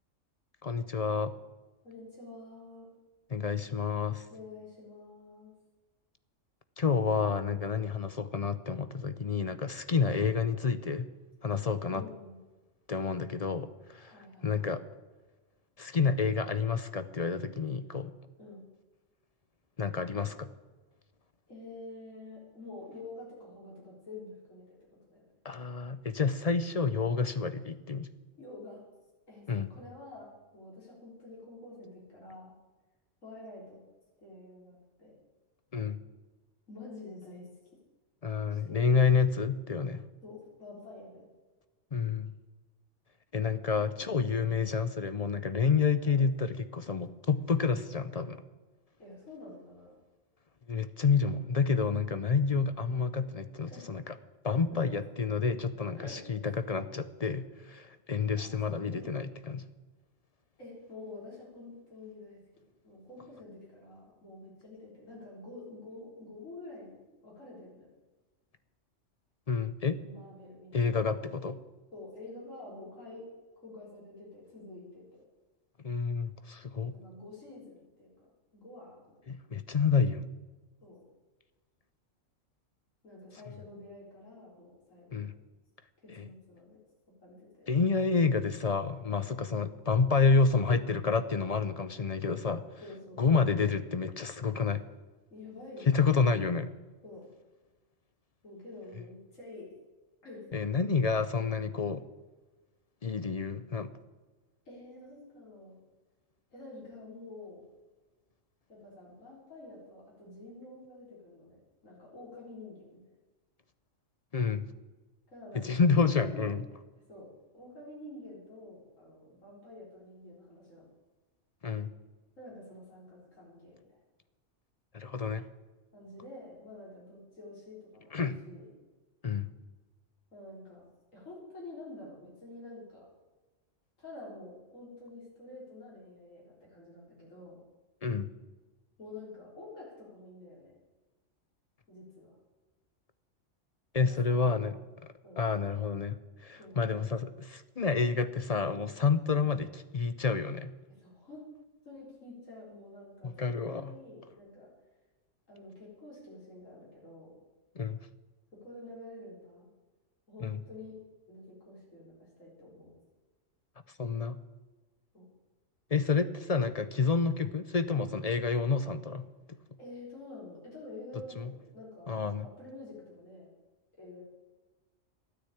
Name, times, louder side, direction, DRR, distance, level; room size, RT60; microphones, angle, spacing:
voice 1, 0.6-1.3 3.3-4.3 6.8-11.1 11.4-12.1 12.9-14.8 15.8-18.1 19.8-20.5 25.4-28.1 29.5-29.7 35.7-36.0 38.2-40.1 41.9-42.3 43.3-48.4 50.7-54.2 54.4-59.6 69.5-70.0 70.7-71.6 75.8-77.0 79.3-80.2 85.1-85.3 86.1-86.2 87.7-92.8 93.2-94.8 95.9-96.8 100.5-102.0 103.0-103.9 114.3-114.7 115.5-116.7 121.6-121.9 124.9-125.5 128.1-128.4 129.2-129.5 138.0-138.3 143.9-144.8 145.4-150.7 153.2-153.9 157.8-158.0 160.4-160.6 164.0-164.4 165.9-169.6 171.4-171.5 172.1-172.5, left 5 dB, 45° left, 13 dB, 0.5 m, -29 dB
voice 2, 1.8-2.9 4.3-5.5 10.2-10.3 11.9-12.4 14.0-14.7 18.4-18.6 21.5-24.7 25.1-25.3 28.4-28.8 29.3-32.6 33.2-33.8 34.2-35.2 36.7-37.5 38.4-38.9 40.2-41.3 46.0-46.3 49.0-49.9 53.7-53.8 54.7-54.9 56.0-56.2 58.4-59.1 60.6-62.4 62.8-67.9 70.0-71.3 71.9-73.2 73.6-75.0 76.9-78.1 78.5-79.1 80.8-81.0 83.0-85.3 86.0-86.8 87.2-87.7 92.8-93.2 95.3-95.9 97.0-97.3 98.4-99.7 100.2-100.5 104.6-105.8 106.5-107.6 108.7-111.6 111.8-113.0 115.3-116.6 117.1-117.3 117.5-120.9 122.4-124.0 125.9-128.7 130.3-130.8 131.1-133.1 134.0-137.6 139.0-140.7 141.9-142.4 144.0-144.7 145.2-145.4 146.6-146.8 150.9-151.4 151.8-154.7 155.5-157.3 158.6-159.7 160.3-161.0 161.3-163.0 165.1-165.2 169.8-172.1 172.6-173.5 174.0-174.2, left 2 dB, 80° left, -5 dB, 4.4 m, -48 dB
13.0 x 9.5 x 8.5 m, 1.2 s
omnidirectional pair, 1.3 m